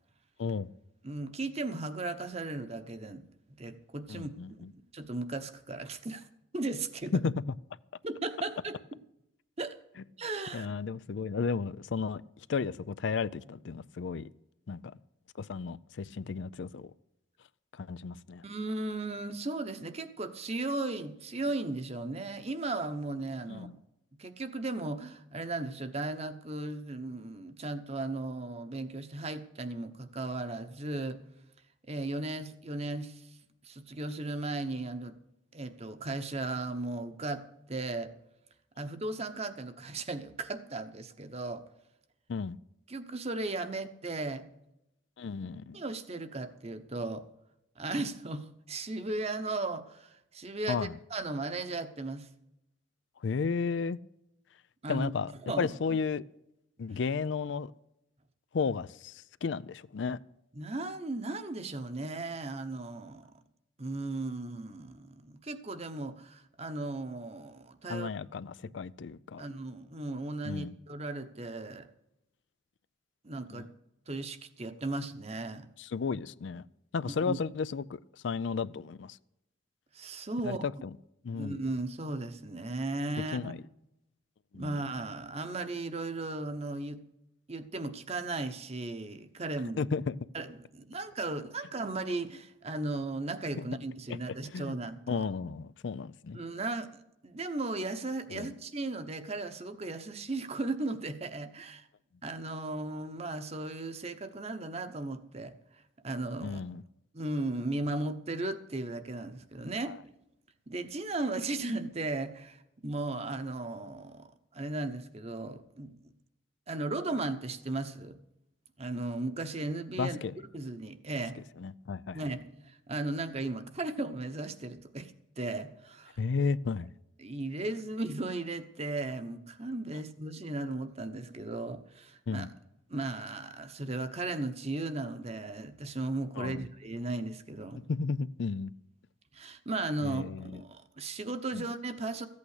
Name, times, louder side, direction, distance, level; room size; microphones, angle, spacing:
voice 1, 0.4-0.7 4.1-4.7 7.1-7.3 10.5-14.3 14.7-14.9 15.4-16.9 17.7-18.4 23.5-23.8 42.3-42.6 45.2-45.8 50.7-51.0 53.2-54.0 54.9-55.3 55.6-56.2 56.8-57.7 58.5-60.2 67.9-69.4 70.4-70.7 73.5-73.7 75.8-76.6 76.9-78.0 78.2-79.2 80.4-81.0 81.2-81.6 83.3-83.6 84.5-84.8 89.8-90.2 93.6-93.7 94.1-94.2 94.5-94.8 95.1-96.4 98.3-98.5 106.4-106.8 109.9-110.0 120.0-120.3 121.6-122.3 126.2-126.9 132.3-132.5 136.4-136.7 137.9-138.7 140.0-140.6 141.5-141.6, left 5 dB, 65° left, 0.4 m, -33 dB
voice 2, 1.0-3.2 3.6-4.3 4.9-6.2 6.5-7.1 8.0-8.8 9.6-9.7 10.2-10.7 18.4-23.7 24.2-31.2 31.9-33.2 33.6-35.1 35.5-38.1 38.8-41.6 42.9-44.4 45.7-47.2 47.8-52.3 54.8-55.1 55.4-55.7 56.9-57.0 60.5-63.3 63.8-68.1 69.4-71.9 73.2-73.7 74.1-75.7 77.1-77.4 79.9-80.6 81.3-83.5 84.5-87.0 87.5-89.8 90.3-95.3 96.3-96.9 97.2-101.9 102.2-105.5 106.0-106.6 107.1-109.9 110.7-115.9 116.7-118.1 118.8-120.2 120.5-121.4 122.1-125.1 125.4-126.2 127.2-132.5 132.9-137.8 139.3-142.3, right 2 dB, 35° right, 0.9 m, -36 dB
14.5 x 8.6 x 6.6 m
head